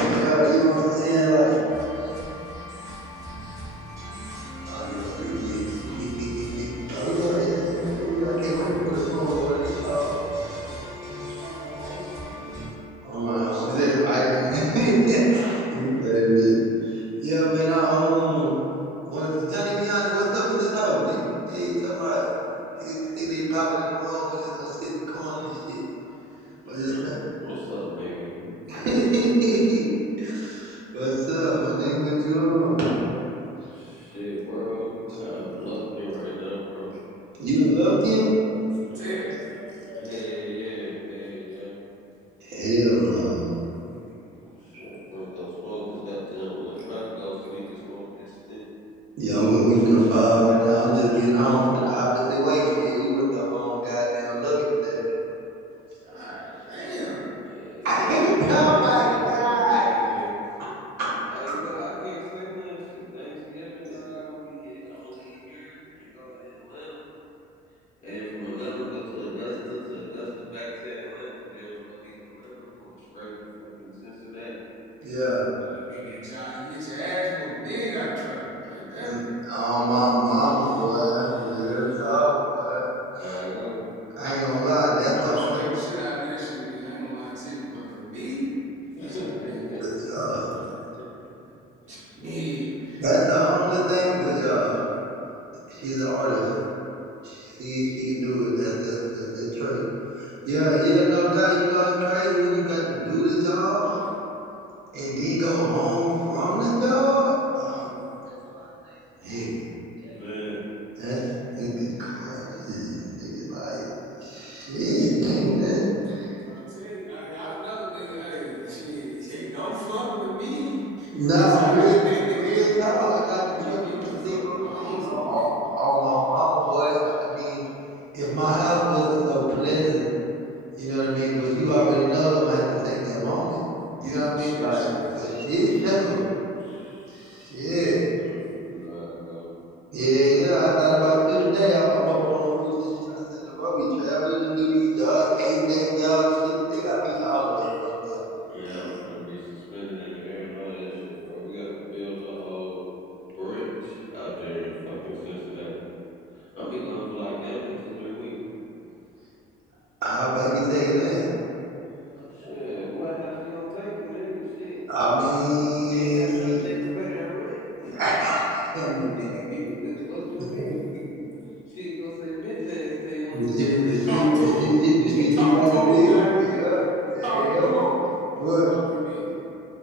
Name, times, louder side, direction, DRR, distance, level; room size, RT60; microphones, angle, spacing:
voice 1, 0.0-1.6 1.9-2.1 4.7-10.1 11.3-12.4 13.0-18.6 19.1-22.3 22.6-25.8 26.7-27.2 28.7-29.9 30.2-33.0 35.1-35.2 35.6-35.7 37.4-38.3 38.7-38.8 39.6-40.2 42.4-43.6 44.7-44.9 46.9-47.0 47.5-47.7 49.2-55.0 57.8-59.9 60.6-60.7 61.0-61.1 61.5-61.6 64.8-64.9 75.0-75.5 78.9-79.2 79.5-82.9 83.2-83.4 84.2-85.6 89.8-90.5 93.0-94.8 95.7-96.6 97.2-99.8 100.2-104.0 104.9-107.9 108.2-108.7 109.2-109.6 110.0-110.2 111.0-113.9 114.2-116.4 121.1-121.9 122.3-125.5 125.7-127.6 128.1-130.1 130.8-133.6 134.0-136.2 137.1-138.0 139.9-148.2 148.6-149.0 160.0-161.3 162.1-162.6 164.9-166.6 167.9-169.4 170.4-170.7 171.2-171.3 173.3-176.8 177.1-177.7 178.4-178.8, right 1 dB, 70° right, -7 dB, 0.8 m, -23 dB
sound 1, 1.7-12.7, equal, 20° right, 0.7 m, -38 dB
voice 2, 27.4-28.5 33.7-34.9 35.2-36.9 38.9-39.3 39.9-41.8 44.8-48.6 57.6-58.1 58.4-60.7 61.3-65.8 66.1-67.0 68.0-73.3 73.6-74.5 83.2-83.8 89.0-90.1 110.1-110.6 136.6-136.9 137.6-137.9 138.2-138.4 138.6-139.5 148.5-149.4 149.7-152.9 153.4-155.8 156.5-158.3 162.4-164.9 165.9-167.9 169.2-171.3 171.8-174.2 175.1-175.2 176.0-176.1, equal, 45° left, -10 dB, 0.8 m, -35 dB
voice 3, 38.7-39.2 56.0-57.3 75.8-79.2 85.1-88.5 89.1-89.8 91.8-93.0 93.4-93.5 107.6-108.1 116.4-122.8 123.5-125.5 133.6-135.0 174.1-174.7 175.3-176.3 177.2-178.0 178.7-179.3, right 1 dB, 45° right, -9 dB, 0.9 m, -32 dB
2.3 x 2.3 x 2.3 m, 2.7 s
cardioid pair, 110°, 17 cm